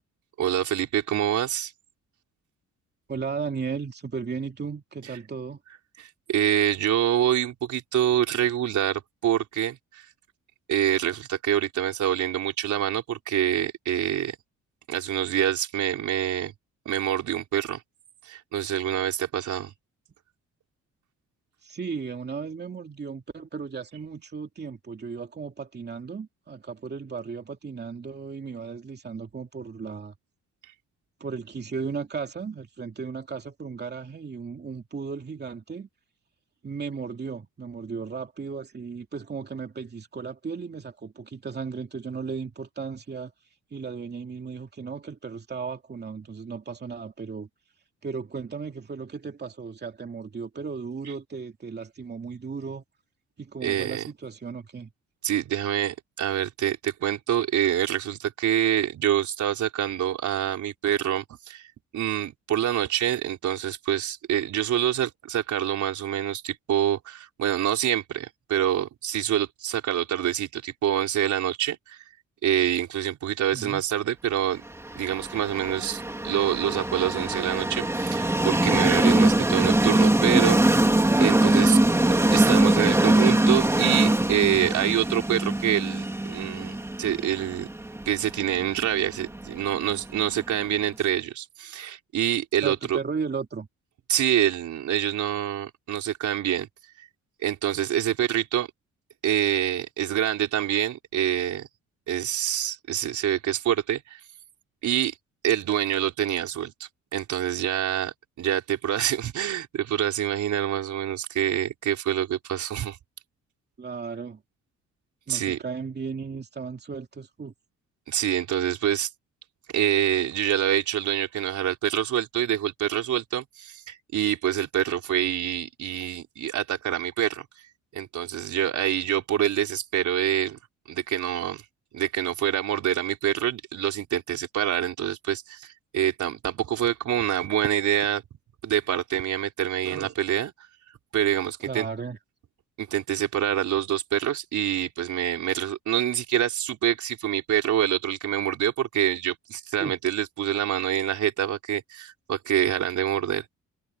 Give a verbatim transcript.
Hola Felipe, ¿cómo vas? Hola Daniel, súper bien. ¿Y tú? ¿Qué tal todo? Eh, yo voy un poquito regular porque eh, resulta que ahorita me está doliendo mucho la mano porque eh, hace unos días me, me, me mordió un perro. No sé si alguna vez te ha pasado. Sí, una vez me mordió un perro, pero ya hace mucho tiempo. Yo iba como patinando, acá por el barrio iba patinando y me iba deslizando como por la, por el quicio de una casa, al frente de una casa, por un garaje y un, un poodle gigante me mordió, me mordió rápido, así pues como que me pellizcó la piel y me sacó poquita sangre, entonces yo no le di importancia y la dueña ahí mismo dijo que no, que el perro estaba vacunado, entonces no pasó nada, pero, pero cuéntame qué fue lo que te pasó, o sea, te mordió pero duro, te, te lastimó muy duro y cómo fue la Eh, situación o qué. sí, déjame, a ver, te, te cuento. Eh, resulta que yo estaba sacando a mi perro mm, por la noche, entonces pues eh, yo suelo sa- sacarlo más o menos tipo, bueno, no siempre, pero sí suelo sacarlo tardecito, tipo once de la noche, eh, incluso un poquito a veces Ujú. más tarde, pero digamos que más o menos lo, lo saco a las once de la noche, porque mi horario es más que todo nocturno, pero entonces estamos en el conjunto y eh, hay otro perro que él, mm, se, él- que se tiene en rabia, se- no, no, no se caen bien entre ellos. Y O el sea, tu otro, perro y el otro. sí, el- ellos no, no se caen bien. Entonces, ese perrito eh, es grande también, eh, es, es- se ve que es fuerte y el dueño lo tenía suelto. Entonces ya, ya te podrás, te podrás imaginar más o menos qué, qué fue lo que pasó. Claro, no se Sí, caen bien y estaban sueltos. Uf. sí, entonces pues eh, yo ya le había dicho al dueño que no dejara el perro suelto y dejó el perro suelto y pues el perro fue y, y, y a atacar a mi perro. Entonces yo ahí yo por el desespero de, de que no de que no fuera a morder a mi perro, los intenté separar. Entonces pues eh, tam- tampoco fue como una buena idea de parte mía meterme ahí en la pelea, pero digamos que inten- Claro. intenté separar a los dos perros y pues me, me resu- no ni siquiera supe si fue mi perro o el otro el que me mordió porque yo literalmente les puse la mano ahí en la jeta para que para que dejaran de morder.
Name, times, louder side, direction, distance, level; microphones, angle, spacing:
voice 1, 0.4-1.7 6.0-10.1 10.7-14.4 14.9-16.5 16.8-17.8 18.2-19.7 53.6-54.1 55.2-61.7 61.9-72.0 72.4-74.6 75.0-80.9 81.2-81.8 82.2-87.7 88.1-93.0 94.1-96.7 97.0-97.1 97.4-98.7 99.2-101.7 102.1-104.2 104.8-105.1 105.4-113.0 115.3-115.6 118.1-119.1 119.7-127.5 127.9-130.6 130.9-131.6 131.9-138.2 138.6-140.5 141.1-141.9 142.8-153.4, right 11 dB, 70° right, 4.3 m, -26 dB
voice 2, 3.1-5.6 21.6-30.1 31.2-35.9 36.6-43.3 43.7-47.5 48.0-52.8 53.4-54.9 73.5-73.8 92.6-93.7 113.8-114.4 115.3-117.5 139.9-140.1 141.7-142.2 149.8-149.9, right 5 dB, 35° right, 2.7 m, -35 dB
Train, 74.8-90.7, right 1 dB, 10° right, 2.7 m, -22 dB
cardioid pair, 90°, 30 cm